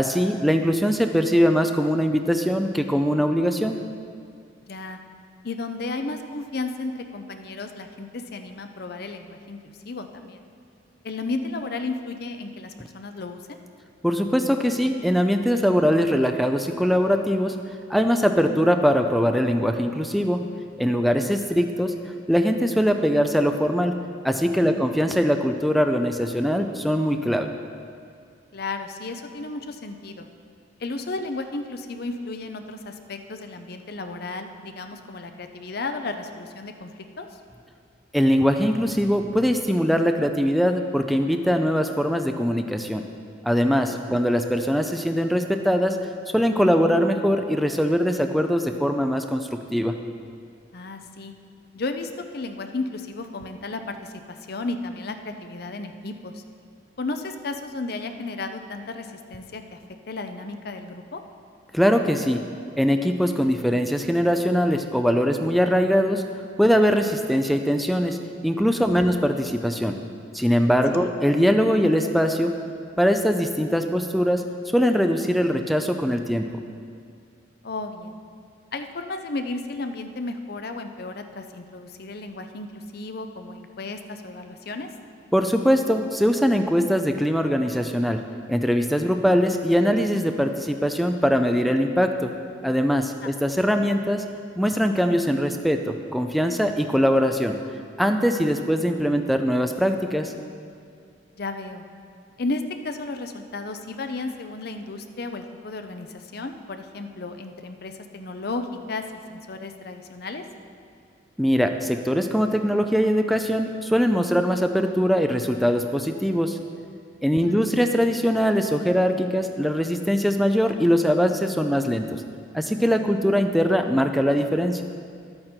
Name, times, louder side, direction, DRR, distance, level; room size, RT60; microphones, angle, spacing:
voice 1, 0.0-3.8 14.0-17.5 17.9-20.4 20.8-21.9 22.3-23.9 24.2-27.5 38.1-43.0 43.4-46.0 46.3-50.0 61.7-62.4 62.8-66.2 66.6-69.9 70.3-72.5 73.0-74.4 74.7-76.6 85.3-88.2 88.5-92.3 92.6-94.2 94.6-97.6 98.0-100.3 111.4-116.6 117.2-122.2 122.5-124.8, equal, ahead, 5 dB, 0.4 m, -22 dB
voice 2, 4.7-5.0 5.4-10.4 11.0-13.6 24.6-25.0 28.5-30.3 30.8-36.9 37.2-37.3 50.7-51.3 51.7-56.4 57.0-59.8 60.1-61.2 68.8-69.1 70.9-71.1 77.6-78.2 78.7-84.9 93.2-93.3 101.4-101.8 102.4-110.4 117.4-117.6, left 3 dB, 55° left, 7 dB, 0.6 m, -33 dB
12.0 x 8.7 x 4.4 m, 2.3 s
head